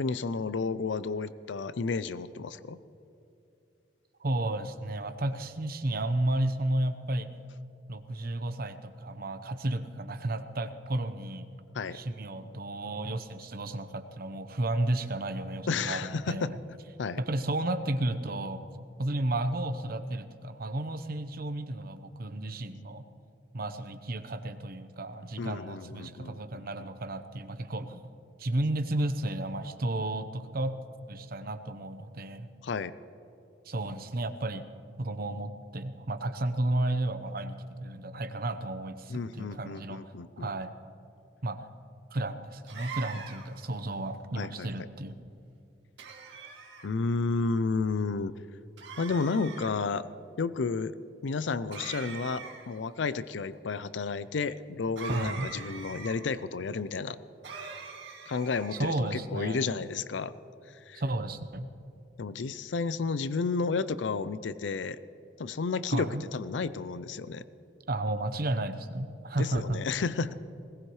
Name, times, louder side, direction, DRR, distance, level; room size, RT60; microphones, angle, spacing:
voice 1, 0.0-2.8 11.7-12.0 15.7-16.5 17.0-17.2 25.4-26.6 32.6-32.9 39.1-40.5 44.3-44.7 46.8-48.3 49.0-50.1 50.4-50.9 51.2-57.2 58.3-60.3 60.9-61.0 62.2-65.0 65.4-67.4 69.4-70.3, left 4 dB, 75° left, 15 dB, 0.5 m, -32 dB
voice 2, 4.2-7.3 7.9-11.5 11.9-16.6 17.2-18.6 19.0-23.0 23.5-28.0 28.4-30.8 31.1-32.5 33.6-34.7 35.0-40.7 41.4-41.7 42.1-45.1 55.1-55.5 58.7-59.7 60.9-61.7 65.9-66.2 67.9-69.8, right 1 dB, 55° right, 9 dB, 0.9 m, -32 dB
sound 1, 42.7-43.6 46.0-46.9 48.8-49.7 51.7-52.8 55.0-56.2 57.4-58.9, right 6 dB, 70° right, 2.1 m, -42 dB
20.5 x 18.0 x 3.2 m, 2.7 s
head